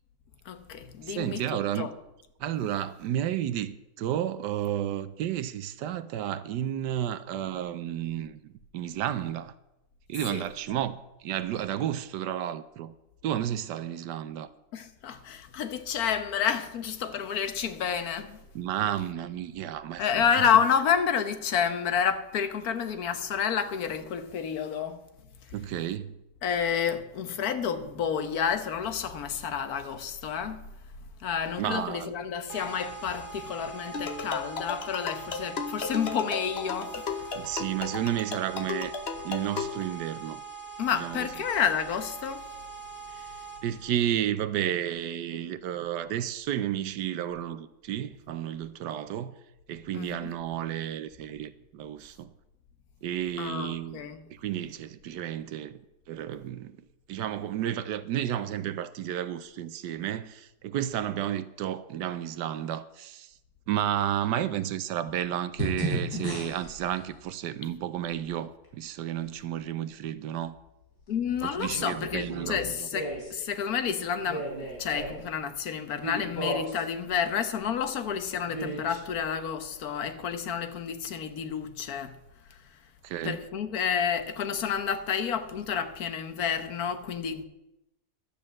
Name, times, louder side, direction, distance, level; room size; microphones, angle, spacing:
voice 1, 0.4-1.9 10.3-10.4 14.7-18.4 20.0-25.0 26.4-30.7 31.2-37.3 40.8-42.5 49.9-50.3 53.4-54.2 71.1-74.5 74.8-82.2 83.2-87.4, left 7 dB, 65° left, 1.4 m, -30 dB
voice 2, 1.0-1.9 2.4-9.5 10.1-11.0 11.2-12.9 13.2-14.5 18.5-20.1 25.5-26.1 31.6-32.1 37.3-38.9 39.2-40.4 40.9-41.3 43.1-43.3 43.6-49.3 49.7-52.3 53.0-55.8 56.1-56.7 57.1-63.3 63.7-70.6 71.4-72.7 83.0-83.4, right 11 dB, 85° right, 1.2 m, -32 dB
sound 1, 32.5-43.9, right 5 dB, 5° left, 2.2 m, -42 dB
sound 2, 33.9-39.8, left 5 dB, 45° left, 1.0 m, -35 dB
sound 3, 65.6-66.9 68.6-68.7 71.6-73.3 74.2-75.2 75.9-76.8 78.3-79.2 79.7-79.8, right 1 dB, 85° left, 4.4 m, -34 dB
12.0 x 8.5 x 7.5 m
omnidirectional pair, 1.8 m